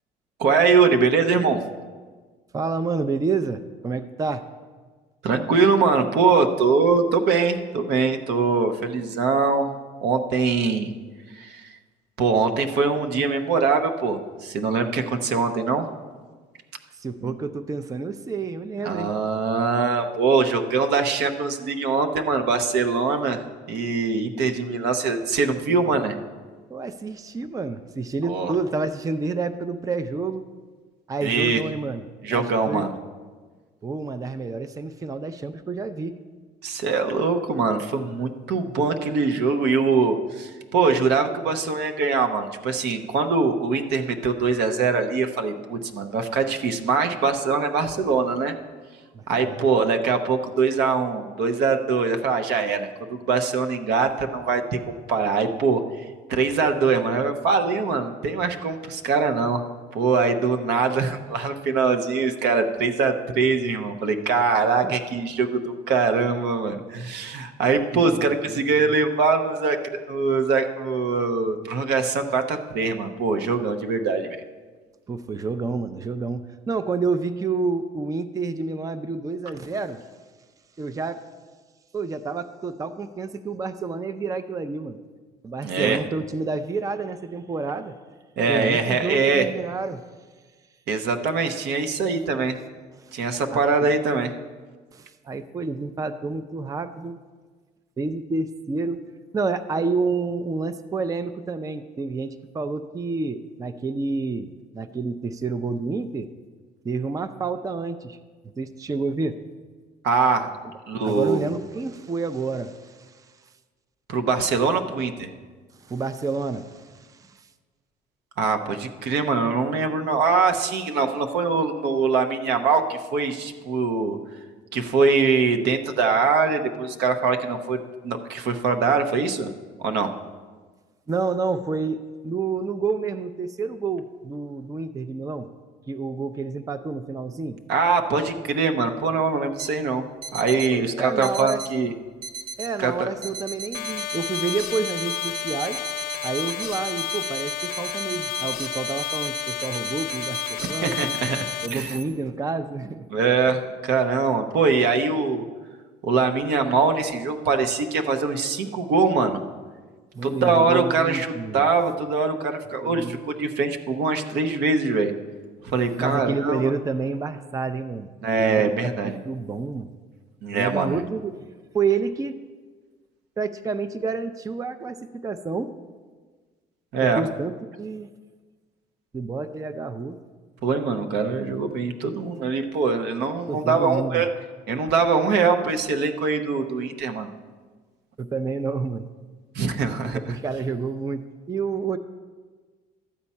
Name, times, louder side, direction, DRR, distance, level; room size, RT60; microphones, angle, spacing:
voice 1, 0.4-1.6 5.2-9.7 10.0-10.9 11.3-11.7 12.2-15.9 17.2-17.4 18.8-23.4 23.7-26.2 28.2-28.5 31.2-31.6 32.2-32.9 36.6-48.5 49.3-55.8 56.3-59.6 59.9-69.8 70.1-74.4 85.6-86.0 88.4-89.5 90.9-92.6 93.1-94.3 110.0-110.5 110.9-111.5 114.1-115.3 118.4-124.2 124.7-129.5 129.8-130.1 137.7-140.0 140.3-141.9 142.8-143.1 150.8-152.0 153.1-155.4 156.0-159.4 160.2-165.1 165.6-166.7 168.2-169.2 170.4-171.0 176.9-177.2 180.6-184.3 184.7-187.3 189.5-190.4, right 4 dB, 80° right, 7 dB, 0.9 m, -22 dB
voice 2, 2.5-4.4 16.9-19.1 25.8-26.1 26.7-30.4 31.1-32.9 33.8-36.1 49.1-49.7 64.8-64.9 67.9-68.6 75.1-76.4 76.7-80.0 80.8-81.2 81.9-85.0 85.4-87.9 88.5-90.0 93.0-93.2 93.5-94.0 94.9-97.2 98.0-99.0 99.3-106.3 106.8-108.2 108.4-109.4 111.0-113.3 115.8-117.4 131.1-132.0 132.2-135.5 135.9-137.6 140.7-141.9 142.6-145.9 146.2-151.0 151.6-153.1 160.1-161.6 162.8-163.2 166.0-168.1 168.4-168.9 169.3-169.9 170.5-171.4 171.7-172.4 173.4-175.7 177.0-178.1 179.1-180.2 183.5-184.2 188.2-189.1 190.1-191.2 191.5-192.0, right 4 dB, 20° right, 11 dB, 0.5 m, -29 dB
sound 1, 139.6-139.7 140.2-140.7 141.2-141.7 142.2-142.7 143.2-152.0, right 5 dB, 50° right, 1.2 m, -35 dB
sound 2, 143.7-151.7, left 14 dB, 65° left, 0.5 m, -31 dB
12.0 x 4.3 x 8.2 m, 1.4 s
cardioid pair, 110°, 17 cm